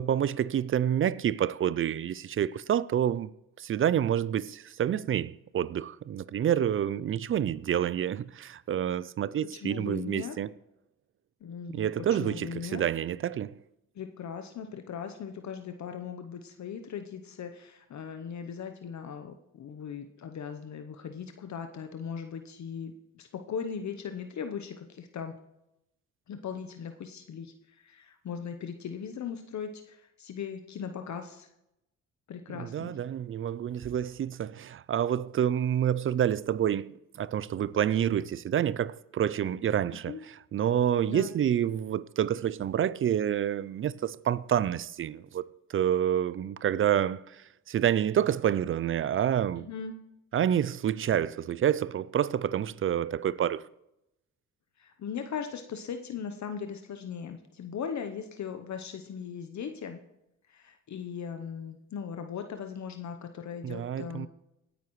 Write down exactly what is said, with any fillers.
помочь какие-то мягкие подходы. Если человек устал, то свиданием может быть совместный отдых. Например, э, ничего не делание, э, смотреть фильмы Почему бы и нет? вместе. И М, это тоже Почему звучит бы и как нет? свидание, не так ли? Прекрасно, прекрасно. Ведь у каждой пары могут быть свои традиции. Э, Не обязательно вы обязаны выходить куда-то. Это может быть и спокойный вечер, не требующий каких-то дополнительных усилий. Можно и перед телевизором устроить себе кинопоказ Да, прекрасный. да, не могу не согласиться. А вот, э, мы обсуждали с тобой о том, что вы планируете свидание, как, впрочем, и раньше. Мгм. Но Да. есть ли вот в долгосрочном браке, э, место спонтанности? Вот, э, когда свидания не только спланированные, а Мгм. они случаются, случаются про просто потому, что такой порыв. Мне кажется, что с этим на самом деле сложнее. Тем более, если в вашей семье есть дети и, м, ну, работа, возможно, которая идет, Да, это эм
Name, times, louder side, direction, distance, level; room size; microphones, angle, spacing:
voice 1, 0.0-3.3 3.6-10.5 11.7-13.6 32.6-49.7 50.3-53.6 63.6-64.3, right 10 dB, 40° right, 0.4 m, -28 dB
voice 2, 9.5-10.4 11.4-11.9 12.2-12.8 13.9-25.4 26.3-31.5 32.3-33.0 40.1-40.2 41.0-41.3 49.6-49.9 54.8-60.0 60.5-64.3, left 7 dB, 55° left, 0.9 m, -39 dB
18.0 x 9.3 x 3.1 m
cardioid pair, 75°, 35 cm